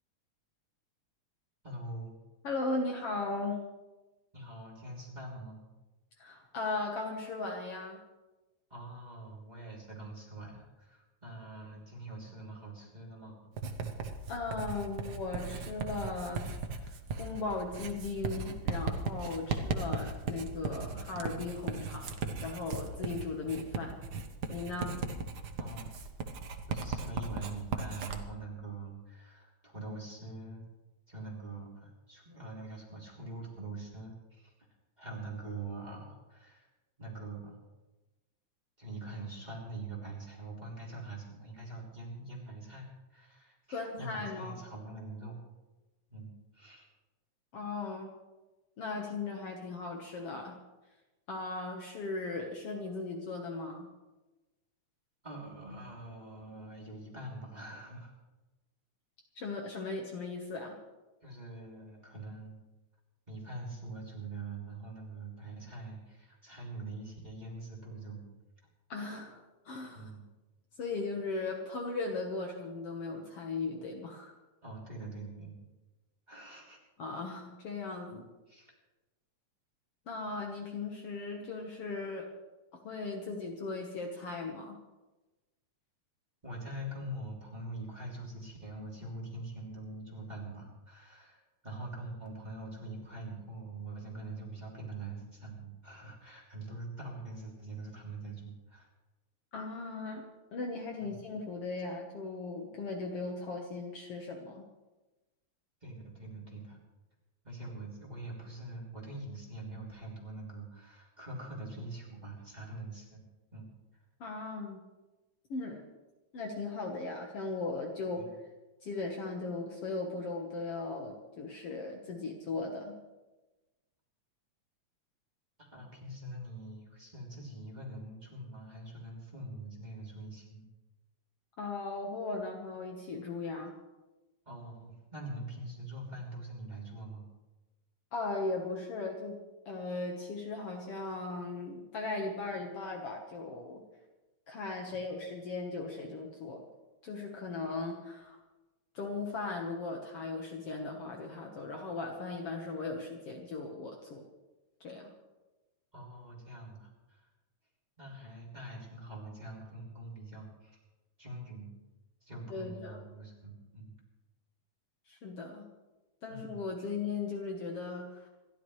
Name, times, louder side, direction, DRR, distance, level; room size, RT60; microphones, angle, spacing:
voice 1, 1.6-2.2 4.3-5.6 8.7-13.4 24.0-24.1 25.6-25.9 26.7-30.6 31.1-34.5 35.0-36.7 37.0-37.6 38.8-45.4 46.1-46.9 55.2-58.1 61.2-62.6 63.3-68.2 69.9-70.2 74.6-75.6 76.3-76.8 78.1-78.2 78.5-78.7 86.4-98.9 101.0-101.2 105.8-106.8 107.4-113.2 113.5-113.7 118.1-118.3 125.7-130.6 134.4-137.3 144.9-145.0 155.9-157.3 158.0-160.8 161.2-161.7 162.2-163.9 166.3-166.6, right 2 dB, 15° right, -3 dB, 3.0 m, -44 dB
voice 2, 2.4-3.6 6.2-8.0 14.3-16.5 16.8-22.1 22.4-24.0 24.5-25.0 43.7-44.6 47.5-48.1 48.8-50.6 51.3-53.9 59.4-60.8 68.9-70.1 70.8-74.3 77.0-78.2 80.1-82.3 82.7-84.8 99.5-104.7 114.2-114.8 115.5-115.8 116.3-118.3 118.8-122.9 131.6-133.7 138.1-139.4 139.7-143.8 144.5-146.7 147.0-148.4 148.9-154.2 154.8-155.1 162.5-163.0 165.1-165.7 166.2-168.3, left 3 dB, 55° left, 1 dB, 2.1 m, -37 dB
Writing, 13.6-28.2, right 4 dB, 70° right, 0.9 m, -37 dB
28.0 x 13.0 x 3.2 m, 1.1 s
omnidirectional pair, 3.4 m